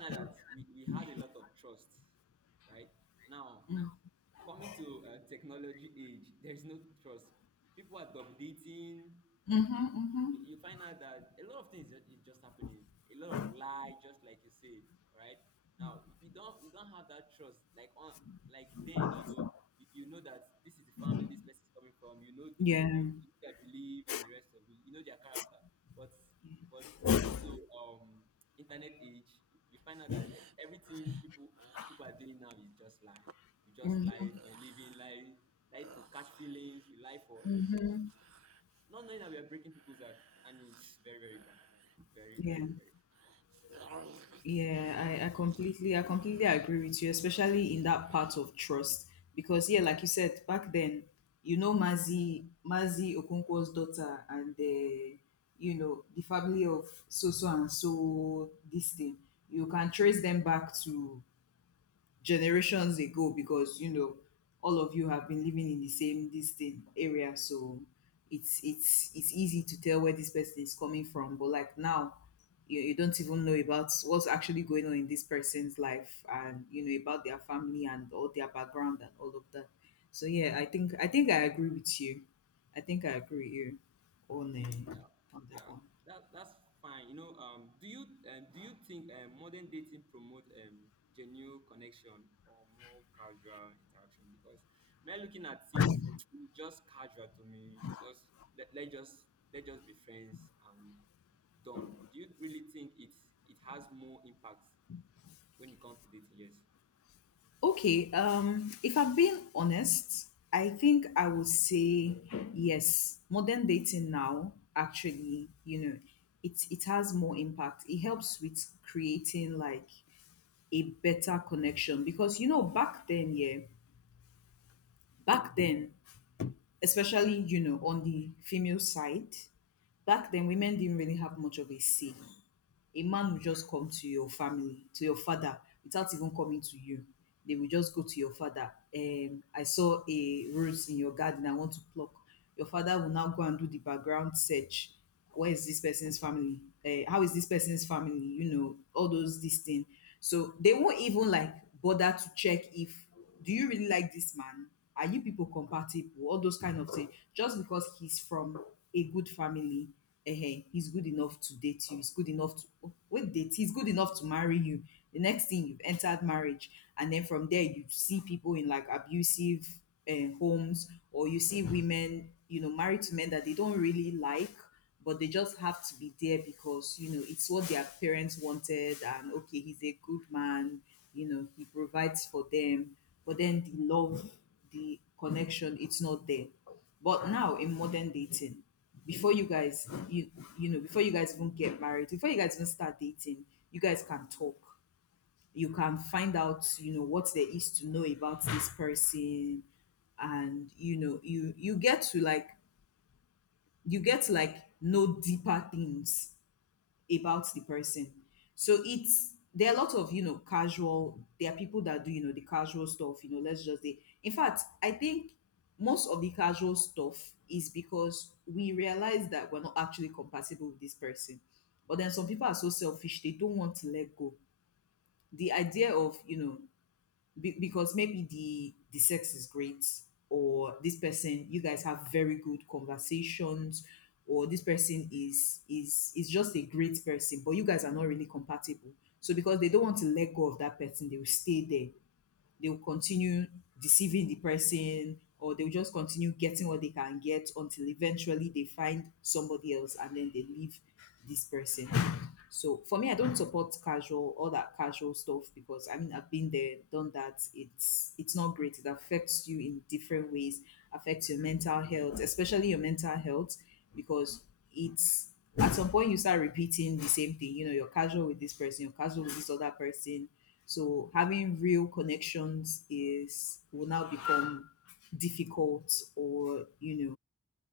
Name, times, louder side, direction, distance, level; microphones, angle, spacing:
voice 1, 0.0-2.0 2.7-3.0 3.3-3.7 4.4-7.4 7.8-9.4 10.3-15.5 15.8-18.2 18.5-19.5 19.9-23.0 23.4-25.7 26.0-28.3 28.6-29.4 29.7-31.6 31.9-33.3 33.6-37.5 38.9-41.7 42.0-42.9 43.2-43.4 43.7-43.9 84.4-85.2 85.5-96.0 96.3-99.3 99.5-101.1 101.6-104.7 105.6-106.7, right 2 dB, 25° right, 1.6 m, -52 dB
voice 2, 4.4-4.8 9.5-10.5 12.6-12.7 13.3-13.5 15.8-15.9 18.3-18.4 18.7-19.5 21.0-21.3 22.6-23.2 24.1-24.2 25.3-25.4 26.6-27.6 30.1-30.3 31.1-31.2 31.7-31.9 33.8-34.3 37.4-38.1 42.4-42.8 43.7-43.8 44.4-49.0 49.3-51.1 51.4-55.2 55.6-59.2 59.5-61.2 62.2-64.2 64.6-67.9 68.3-72.2 72.7-79.7 80.1-82.2 82.8-83.8 84.3-85.0 85.3-85.8 92.8-92.9 95.7-96.1 97.8-98.1 101.8-101.9 104.9-105.0 107.6-110.2 110.5-116.0 116.4-119.9 120.7-123.7 125.3-125.9 126.4-126.6 126.8-129.5 130.1-132.3 132.9-135.6 135.9-137.1 137.5-142.1 142.6-144.9 145.3-149.8 150.2-154.7 155.0-159.9 160.3-164.9 165.1-169.8 170.1-174.7 175.1-180.8 181.1-182.9 183.3-184.3 184.7-188.6 189.1-193.4 193.7-194.6 195.5-199.6 200.2-202.5 203.8-206.3 207.1-208.1 208.6-209.3 209.5-215.3 215.8-221.4 221.9-224.4 225.3-226.7 227.4-230.0 230.3-234.0 234.3-238.9 239.2-241.9 242.6-260.6 260.9-263.6 263.9-264.4 264.7-265.2 265.6-270.3 270.7-274.7 275.1-277.2, left 8 dB, 70° left, 0.4 m, -33 dB
sound 1, 29.8-31.3 31.6-32.1 32.5-32.7 33.2-33.4 34.1-35.2 35.8-42.7 43.1-48.7, right 4 dB, 75° right, 2.2 m, -57 dB
head